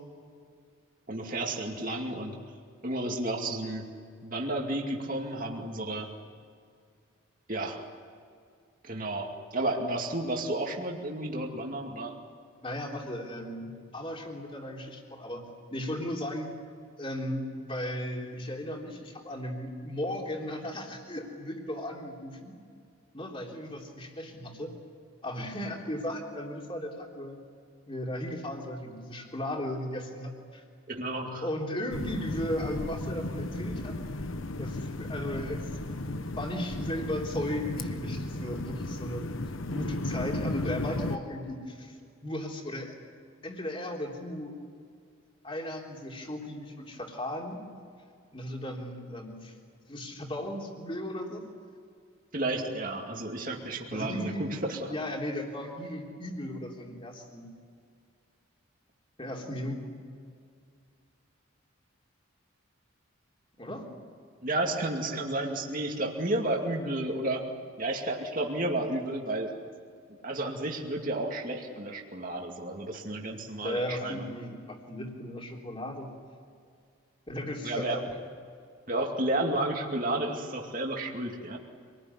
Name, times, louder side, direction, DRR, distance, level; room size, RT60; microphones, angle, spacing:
voice 1, 1.1-2.4 2.8-3.9 4.2-6.1 7.5-7.8 8.8-12.1 30.9-31.5 52.3-54.8 64.4-67.4 67.8-69.5 70.2-74.2 77.6-78.1 78.9-81.6, right 1 dB, 40° right, 1 dB, 2.4 m, -32 dB
voice 2, 12.6-16.5 17.0-22.6 23.1-24.7 25.2-27.4 27.9-30.6 31.4-33.9 34.6-35.8 36.0-39.3 39.7-42.0 42.2-42.9 43.4-44.6 45.4-47.6 48.3-49.5 49.9-51.4 53.9-57.5 59.2-60.0 63.6-63.9 73.6-76.1 77.3-78.0, left 1 dB, 25° left, 0 dB, 3.6 m, -36 dB
sound 1, 31.9-41.2, left 2 dB, 65° left, 1.2 m, -34 dB
26.5 x 20.0 x 9.7 m, 2.2 s
head